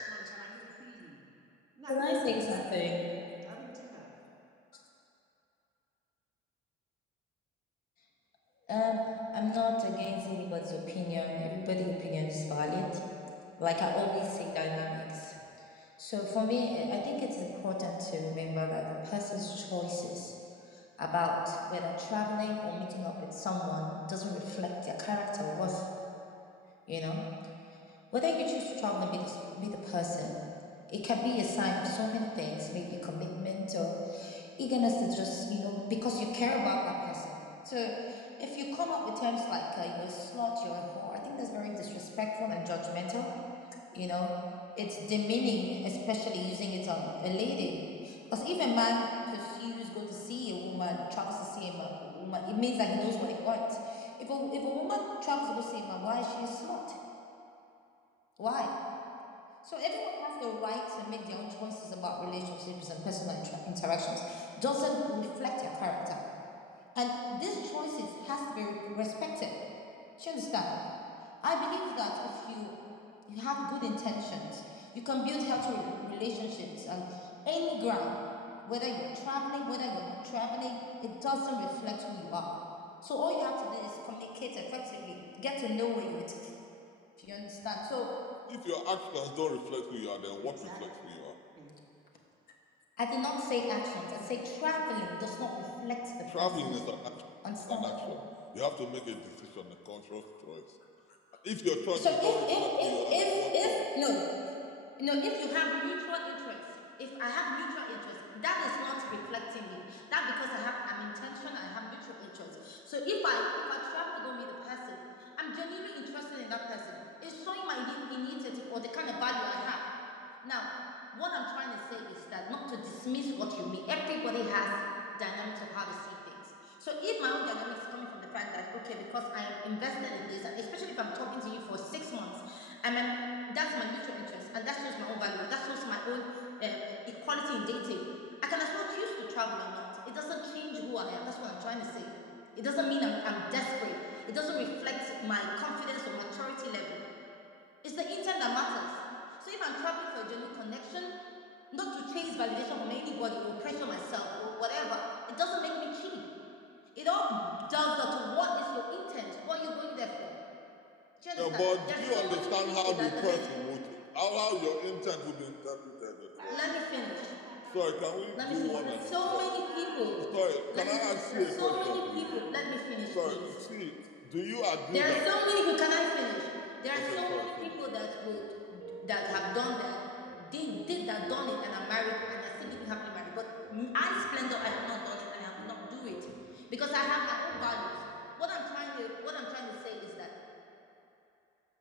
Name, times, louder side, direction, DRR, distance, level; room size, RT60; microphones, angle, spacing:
voice 1, 0.0-1.2 1.8-2.7 3.4-4.1 90.4-90.8 91.6-91.8 166.3-168.1 168.7-170.2 171.3-172.7, right 2 dB, 25° right, -3 dB, 1.8 m, -47 dB
voice 2, 1.9-3.0 4.7-4.8 8.7-12.8 13.6-15.3 15.7-20.3 20.7-25.8 26.9-27.2 28.1-30.3 30.9-37.4 37.6-41.9 42.2-43.3 43.9-44.3 44.8-57.0 58.4-58.7 59.6-66.2 66.9-69.5 70.2-70.7 71.4-72.7 73.3-78.2 78.6-82.5 83.0-86.5 87.2-88.1 93.0-96.8 97.4-98.0 101.9-104.2 105.0-106.5 107.0-119.8 120.4-120.7 121.1-124.7 125.2-126.4 126.7-133.2 133.5-136.3 136.6-138.0 138.4-142.1 142.6-147.0 147.8-148.9 149.4-151.1 151.7-156.2 157.0-160.3 161.2-163.5 166.5-167.2 168.4-170.2 170.7-173.4 174.9-176.5 176.8-178.4 178.7-180.0 180.3-186.2 186.5-187.9 188.4-190.4, left 3 dB, 60° left, 1 dB, 1.1 m, -35 dB
voice 3, 88.5-90.5 90.8-91.3 96.3-97.0 97.7-98.2 98.5-100.6 101.4-103.0 103.4-103.7 161.4-165.8 166.0-166.6 167.7-169.0 169.3-169.4 170.3-172.3 173.1-173.9 174.2-175.2 176.9-177.8, left 5 dB, 40° left, 8 dB, 0.5 m, -35 dB
sound 1, 177.2-189.3, right 6 dB, 50° right, 0.8 m, -51 dB
6.4 x 5.6 x 6.2 m, 2.7 s
cardioid pair, 110°, 17 cm